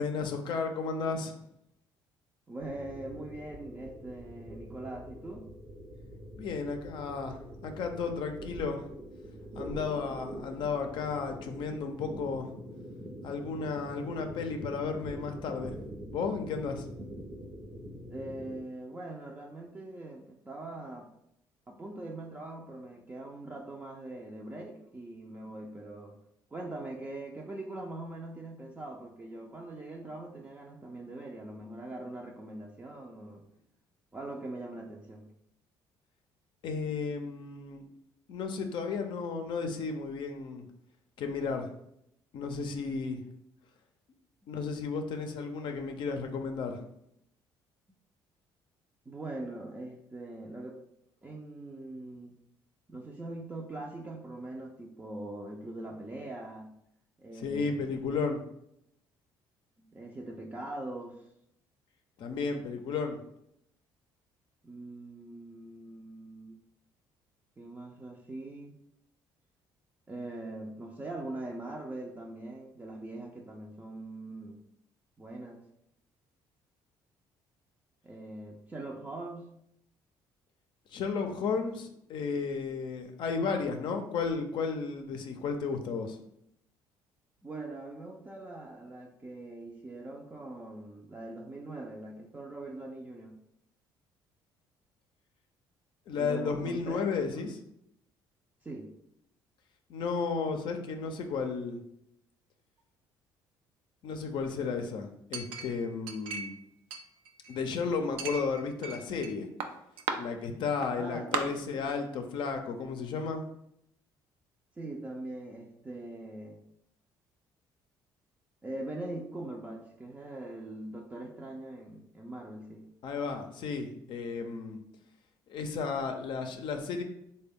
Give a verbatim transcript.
Buenas, Oscar, ¿cómo andás? Pues, muy bien, este, Nicolás, ¿y tú? Bien, acá, acá todo tranquilo. Andaba, andaba acá chusmeando un poco alguna, alguna peli para verme más tarde. ¿Vos en qué andás? Eh, bueno, realmente estaba a punto de irme al trabajo, pero me queda un rato más de, de break y me voy. Pero cuéntame, ¿qué, qué películas más o menos tienes pensado? Porque yo cuando llegué al trabajo tenía ganas también de ver y a lo mejor agarro una recomendación o, o algo que me llame la atención. Em, no sé, todavía no, no decidí muy bien qué mirar. No sé si, no sé si vos tenés alguna que me quieras recomendar. Bueno, este, lo que- en, no sé si has visto clásicas por lo menos, tipo El Club de la Pelea, Sí, eh, peliculón. eh, Siete Pecados. También, peliculón. mm, ¿Qué más así? Eh, no sé, alguna de Marvel también, de las viejas que también son buenas. Eh, Sherlock Holmes. Sherlock Holmes, eh, hay varias, ¿no? ¿Cuál, cuál decís? ¿Cuál te gusta a vos? Bueno, a mí me gusta la, la que hicieron con la del dos mil nueve, la que es con Robert Downey junior ¿La del dos No, no mil sé. nueve decís? Sí. No, sabes que no sé cuál, no sé cuál será esa. Este, mm, de Sherlock me acuerdo de haber visto la serie, la que está el Ah, actor ese alto, flaco, ¿cómo se llama? sí, también, este, eh, Benedict Cumberbatch, que es el Doctor Extraño en, en Marvel, sí. Ahí va, sí. em, esa, la, la serie,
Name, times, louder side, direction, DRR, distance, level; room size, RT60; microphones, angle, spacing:
voice 1, 0.0-1.3 6.4-8.8 9.6-12.5 13.2-15.8 16.1-16.9 36.6-37.8 38.3-40.7 41.2-41.7 42.3-43.2 44.5-46.8 57.4-58.4 62.2-63.2 80.9-86.2 96.1-97.6 99.9-101.8 104.0-106.5 107.5-109.5 110.2-113.4 123.0-124.8 125.5-127.0, left 5 dB, 60° left, 5 dB, 0.5 m, -33 dB
voice 2, 2.5-5.5 18.1-21.1 21.7-26.2 26.5-33.5 34.1-35.3 49.1-50.8 51.2-52.3 52.9-56.7 57.2-58.1 59.8-61.3 64.6-66.6 67.6-68.8 70.1-74.6 75.2-75.6 78.0-79.5 87.4-93.4 96.1-97.0 97.3-97.5 98.6-98.9 110.9-111.9 114.8-116.6 118.6-122.9, right 2 dB, 20° right, -1 dB, 0.4 m, -42 dB
sound 1, 2.6-18.6, equal, 55° right, 0.8 m, -45 dB
Chink clink, 105.3-106.6 106.9-107.7 108.2-109.3 109.6-110.2 110.8-110.9 111.3-111.4, right 5 dB, 80° right, 0.4 m, -36 dB
3.4 x 2.2 x 3.6 m, 0.77 s
cardioid pair, 90°, 9 cm